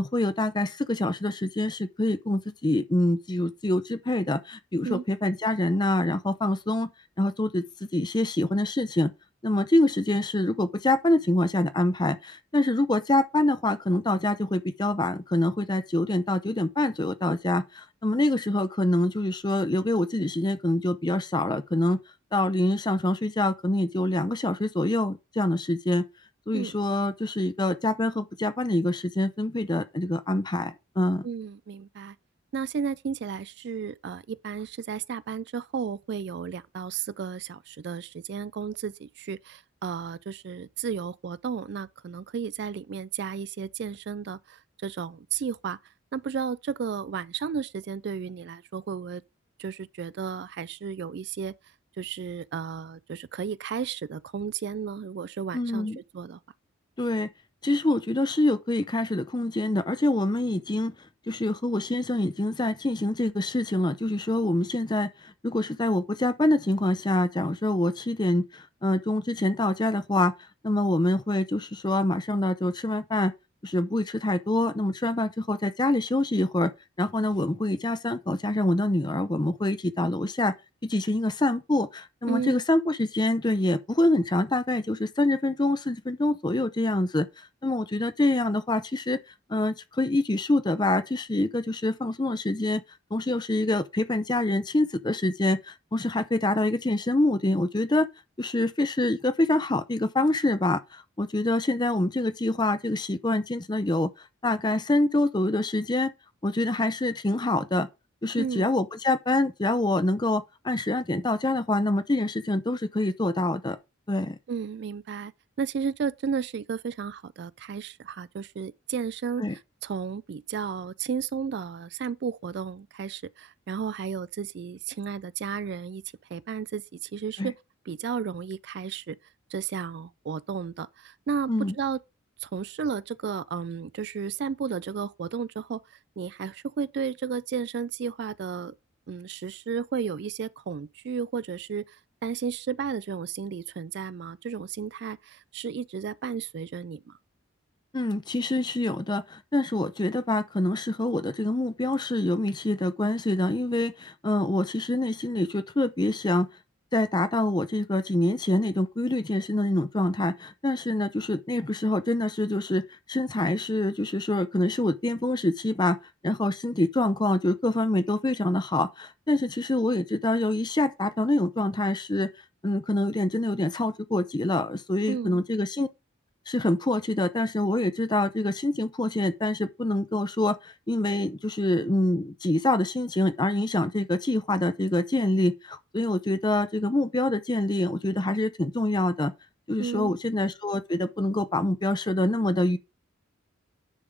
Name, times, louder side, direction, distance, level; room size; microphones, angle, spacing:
voice 1, 0.0-6.9 7.2-7.6 7.9-9.1 9.4-22.0 22.3-26.1 26.5-31.2 55.5-56.0 57.0-57.3 57.6-60.9 61.3-70.3 70.6-73.3 73.6-76.7 77.0-80.5 80.8-87.3 87.6-89.2 89.5-92.8 93.1-98.1 98.4-104.1 104.4-106.1 106.4-107.9 108.2-113.8 114.1-114.4 119.4-119.5 127.4-127.5 131.5-131.7 147.9-156.5 156.9-166.0 166.2-172.3 172.6-175.9 176.5-189.3 189.7-192.8, left 1 dB, 20° left, 0.5 m, -25 dB
voice 2, 31.2-32.2 32.5-45.8 46.1-49.2 49.6-51.5 52.0-56.4 82.3-82.6 108.4-108.7 114.5-115.3 115.6-119.4 119.8-126.0 126.3-127.5 127.9-129.2 129.5-132.0 132.4-138.7 139.1-147.1 175.1-175.4 189.8-190.1, right 6 dB, 55° right, 0.3 m, -33 dB
9.9 x 3.6 x 5.1 m
head